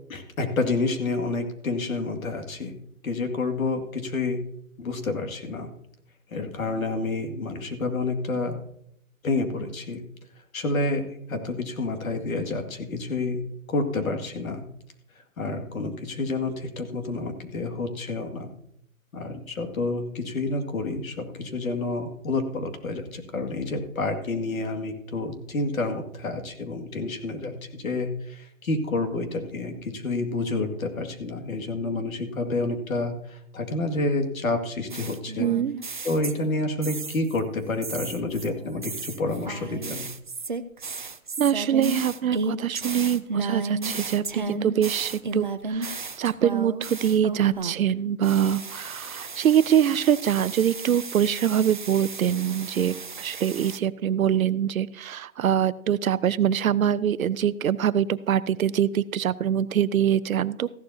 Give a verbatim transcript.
একটা জিনিস নিয়ে অনেক টেনশনের মধ্যে আছি। কি যে করব কিছুই বুঝতে পারছি না। এর কারণে আমি মানসিকভাবে অনেকটা ভেঙে পড়েছি। আসলে এত কিছু মাথায় দিয়ে যাচ্ছে, কিছুই করতে পারছি না। আর কোনো কিছুই যেন ঠিকঠাক মতন আমাকে দিয়ে হচ্ছেও না। আর যত কিছুই না করি, সবকিছু যেন উলটপালট হয়ে যাচ্ছে। কারণ এই যে পার্টি নিয়ে আমি একটু চিন্তার মধ্যে আছি এবং টেনশনে যাচ্ছি যে কি করব এটা নিয়ে? কিছুই বুঝে উঠতে পারছি না। এজন্য মানসিকভাবে অনেকটা থাকে না যে চাপ সৃষ্টি হচ্ছে। হুম। তো এটা নিয়ে আসলে কি করতে পারি তার জন্য যদি আপনি আমাকে কিছু পরামর্শ দিতেন। Six, না আসলে seven, আপনার কথা eight, শুনেই বোঝা nine, যাচ্ছে যে আপনি কিন্তু ten, বেশ একটু eleven, চাপের মধ্য twelve. দিয়ে Oh my. যাচ্ছেন বা সেক্ষেত্রে আসলে যা যদি একটু পরিষ্কারভাবে বলতেন যে আসলে এই যে আপনি বললেন যে আহ, একটু চাপের মানে স্বাভাবিক ভাবে একটু পার্টিতে যেতে একটু চাপের মধ্যে দিয়ে যান তো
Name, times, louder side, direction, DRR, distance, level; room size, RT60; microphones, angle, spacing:
voice 1, 0.1-2.7 3.0-4.4 4.8-5.7 6.3-8.6 9.2-10.0 10.5-11.0 11.3-13.4 13.7-14.6 15.4-18.5 19.1-35.5 36.0-40.1, left 2 dB, 75° left, 5 dB, 2.2 m, -29 dB
sound 1, 34.9-37.4 37.8-47.9 48.2-53.8, right 3 dB, 40° right, 0.4 m, -34 dB
voice 2, 35.4-35.7 41.4-60.7, right 9 dB, 75° right, 16 dB, 0.7 m, -24 dB
15.0 x 11.5 x 2.7 m, 0.75 s
hypercardioid pair, 170°, 42 cm